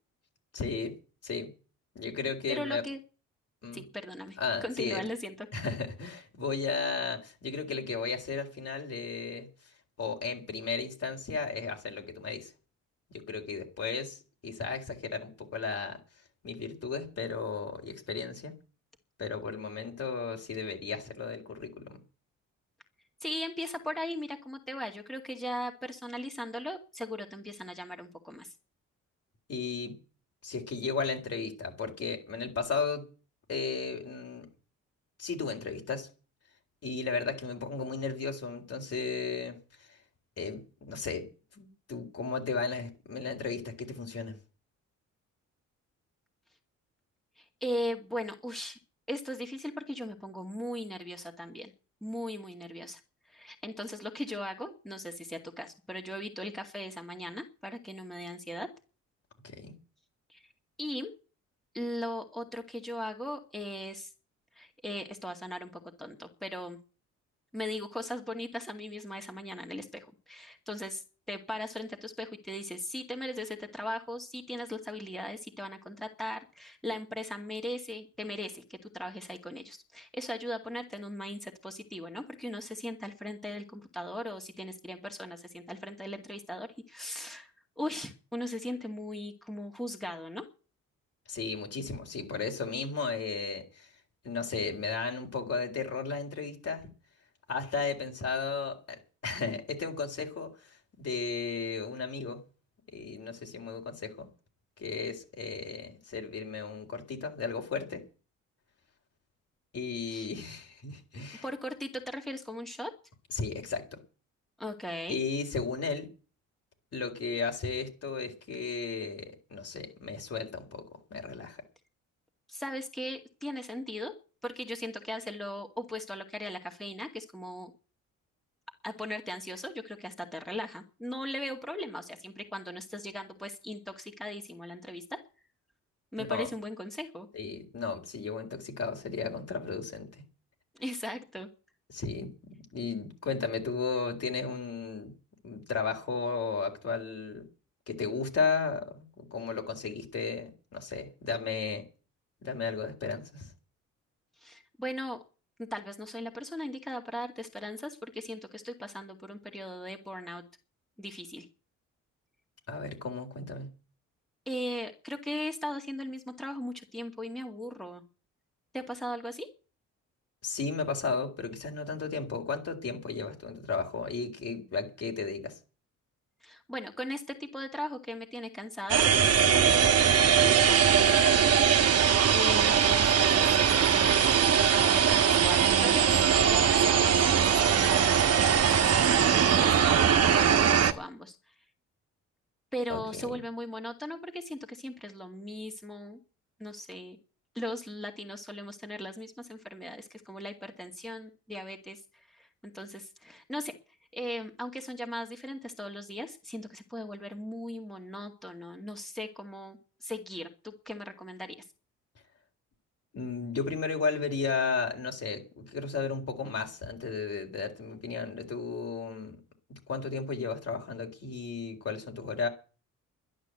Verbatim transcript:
Sí, sí. Yo creo que Pero lo me... que... Sí, ¿Mm? perdóname, Ah, continúa, lo sí. siento. Voy a... Yo creo que lo que voy a hacer al final, eh, o en primera instancia, es hacer lo que tú me dices. Yo creo que después quizás exagerar un poco la... mis virtudes pero... y experiencia, pero por el momento sí debería hacerlo del currículum. Sí, empieza por ahí, mira cómo te va. Yo creo que ya personalizándolo, seguro te empiezan a llamar un poco más. Y si es que llego a la entrevista, porque en el pasado eh, mm, sí tuve entrevistas y la verdad es que me pongo muy nervioso, entonces, eh, no sé, ¿tú cómo te va en las, en las entrevistas? ¿Qué te funciona? Eh, bueno, ush, esto es difícil porque yo me pongo muy nerviosa también, muy, muy nerviosa. Entonces lo que yo hago, no sé si sea tu caso, pero yo evito el café esa mañana para que no me dé ansiedad. Ok, Y lo otro que yo hago es, eh, esto va a sonar un poco tonto, pero me digo cosas bonitas a mí misma esa mañana en el espejo. Entonces te paras frente a tu espejo y te dices, sí te mereces este trabajo, sí tienes las habilidades, sí te van a contratar, la empresa merece, te merece que tú trabajes ahí con ellos. Eso ayuda a ponerte en un mindset positivo, ¿no? Porque uno se sienta al frente del computador o si tienes que ir en persona, se sienta al frente del entrevistador y, uy, uno se siente muy como juzgado, ¿no? sí, muchísimo, sí, por eso mismo, eh, no sé, me dan un poco de terror las entrevistas. Hasta he pensado, este es un consejo de un amigo, y no sé si es muy buen consejo, que es eh, servirme un cortito de algo fuerte. Y Por cortito te refieres como un shot. sí, exacto. Ok. Y según él, lo que hace esto es que, no sé, me suelta un poco, me relaja. ¿Sabes qué tiene sentido? Porque yo siento que hace lo opuesto a lo que haría la cafeína, que es como a ponerte ansioso, yo creo que hasta te relaja. No le veo problema, o sea, siempre y cuando no estés llegando pues intoxicadísimo a la entrevista, me parece un No, buen consejo. y no, si llevo intoxicado sería contraproducente. Exacto. Sí, y cuéntame, ¿tú tienes un un trabajo actual que te gusta? ¿Cómo lo conseguiste? No sé, dame, dame algo de esperanzas. Bueno, tal vez no soy la persona indicada para darte esperanzas porque siento que estoy pasando por un periodo de burnout difícil. A ver, ¿cómo? Cuéntame. Eh, creo que he estado haciendo el mismo trabajo mucho tiempo y me aburro. ¿Te ha pasado algo así? Sí, me ha pasado, pero quizás no tanto tiempo. ¿Cuánto tiempo llevas tú en tu trabajo y qué, a qué te dedicas? Bueno, con este tipo de trabajo que me tiene cansada, llevo como cuatro años. Entonces, eh, he trabajado en varios proyectos y recientemente estoy trabajando en uno que es freelance y conozco ambos. Ok. Pero se vuelve muy monótono porque siento que siempre es lo mismo. No sé, los latinos solemos tener las mismas enfermedades, que es como la hipertensión, diabetes. Entonces, no sé, eh, aunque son llamadas diferentes todos los días, siento que se puede volver muy monótono. No sé cómo seguir. ¿Tú qué me recomendarías? Mm, Yo primero igual vería, no sé, quiero saber un poco más antes de, de- de darte mi opinión. ¿Tú mm, cuánto tiempo llevas trabajando aquí? ¿Cuáles son tus horarios?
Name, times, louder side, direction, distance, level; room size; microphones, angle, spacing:
voice 1, 0.5-0.9 1.2-1.5 1.9-2.8 3.6-3.8 4.4-5.1 5.5-9.5 10.0-12.5 13.3-16.0 16.4-18.5 19.2-22.0 29.5-29.9 30.4-33.0 33.5-34.5 35.2-36.1 36.8-39.9 40.4-41.3 41.5-44.3 59.4-59.7 91.3-93.9 94.2-96.9 97.5-100.5 101.0-102.4 102.9-104.3 104.8-108.0 109.7-111.4 113.3-113.8 115.1-116.1 116.9-120.8 121.1-121.6 136.2-136.5 137.3-140.1 141.9-142.3 142.7-145.1 145.4-147.4 147.9-151.8 152.4-153.5 162.7-163.7 170.4-175.6 192.9-193.4 213.1-219.4 219.7-222.5, left 5 dB, 55° left, 4.2 m, -34 dB
voice 2, 2.5-3.0 3.7-5.5 23.2-28.5 47.4-48.8 49.1-51.7 52.0-53.0 53.3-58.7 60.3-60.4 60.8-61.1 61.7-64.1 64.5-65.7 66.0-66.8 67.5-87.5 87.8-90.4 110.1-110.3 111.4-112.9 114.6-115.2 122.5-124.1 124.4-127.7 128.8-135.2 136.1-137.3 140.8-141.5 154.4-155.2 155.6-160.4 161.0-161.5 164.5-168.0 168.7-169.5 176.4-181.3 182.3-184.2 184.6-191.5 192.7-196.2 196.6-197.2 197.5-203.8 204.1-211.6, left 1 dB, ahead, 2.2 m, -39 dB
Kitsch Theme, 178.9-190.9, right 8 dB, 55° right, 1.5 m, -22 dB
12.0 x 11.0 x 7.9 m
cardioid pair, 90°, 30 cm